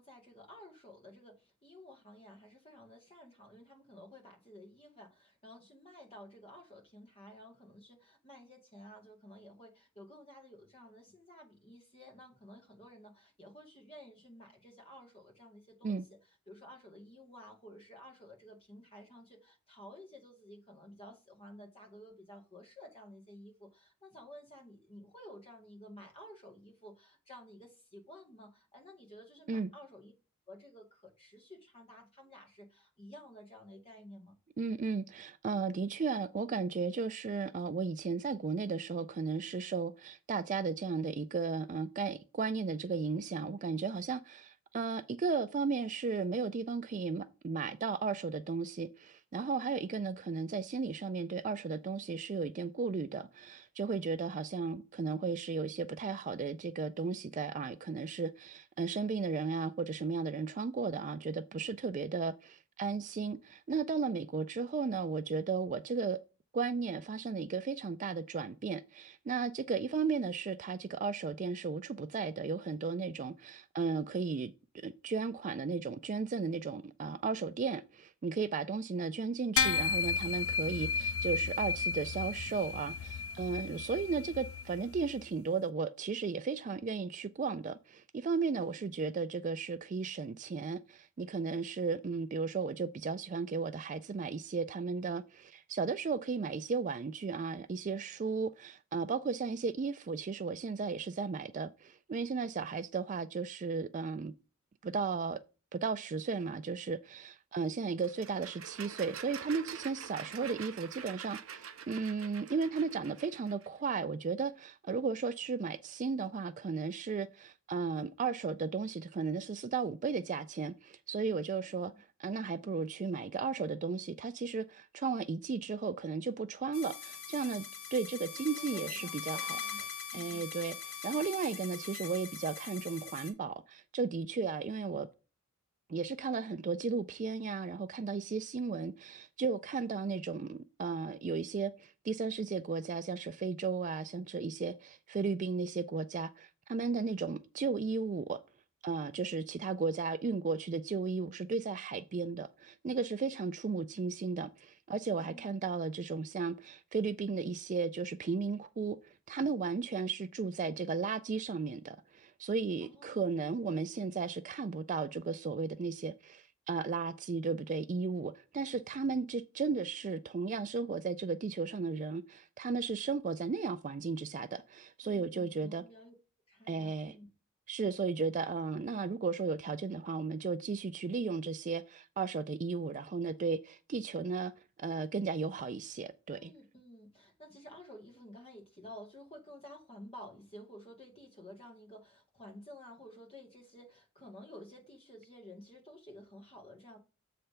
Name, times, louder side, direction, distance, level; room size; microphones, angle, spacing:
voice 1, 0.0-16.0 16.5-30.1 30.5-34.3 88.7-89.0 121.6-122.0 128.3-130.5 155.2-155.6 162.8-163.3 175.0-176.1 176.5-177.3 186.4-197.0, equal, 25° left, 2.0 m, -53 dB
voice 2, 34.6-66.2 66.5-74.5 74.8-104.3 104.8-105.4 105.7-121.9 122.2-127.7 127.9-129.6 130.1-135.1 135.9-148.4 148.8-175.8 176.7-177.2 177.7-184.5 184.8-186.5, right 5 dB, 35° right, 0.3 m, -35 dB
sound 1, 79.6-85.2, left 6 dB, 85° left, 0.6 m, -33 dB
sound 2, 108.0-113.7, right 7 dB, 70° right, 0.6 m, -47 dB
sound 3, 126.7-133.3, left 7 dB, 60° left, 1.2 m, -42 dB
7.6 x 3.4 x 5.6 m
head